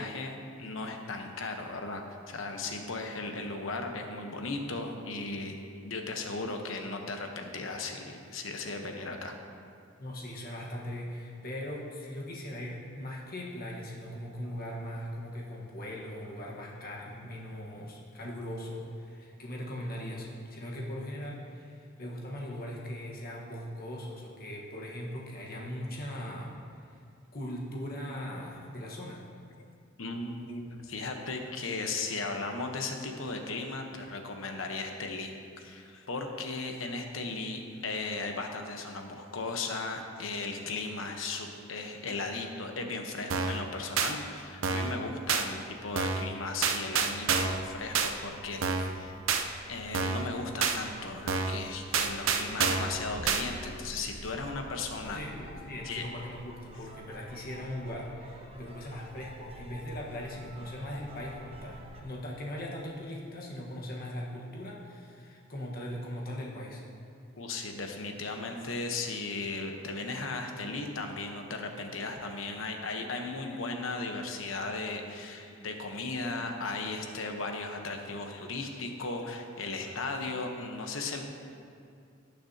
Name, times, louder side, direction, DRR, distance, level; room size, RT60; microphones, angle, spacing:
voice 1, 0.0-5.6 5.8-9.3 29.6-29.7 30.0-35.3 35.6-49.2 49.6-55.2 55.8-56.1 67.4-81.3, left 3 dB, 80° left, 4 dB, 1.0 m, -36 dB
voice 2, 10.0-26.5 27.3-29.2 55.0-66.8, left 1 dB, 50° left, -2 dB, 1.3 m, -39 dB
sound 1, 43.3-43.6 44.0-44.1 44.6-45.0 45.3-45.5 46.0-46.3 46.6-47.6 47.9-48.1 48.6-48.9 49.3-49.4 49.9-50.3 50.6-50.8 51.3-51.6 51.9-52.9 53.3-53.4, right 5 dB, 75° right, 0.6 m, -28 dB
sound 2, 47.3-62.0, equal, 30° right, 0.9 m, -48 dB
18.0 x 6.8 x 2.8 m, 2.4 s
head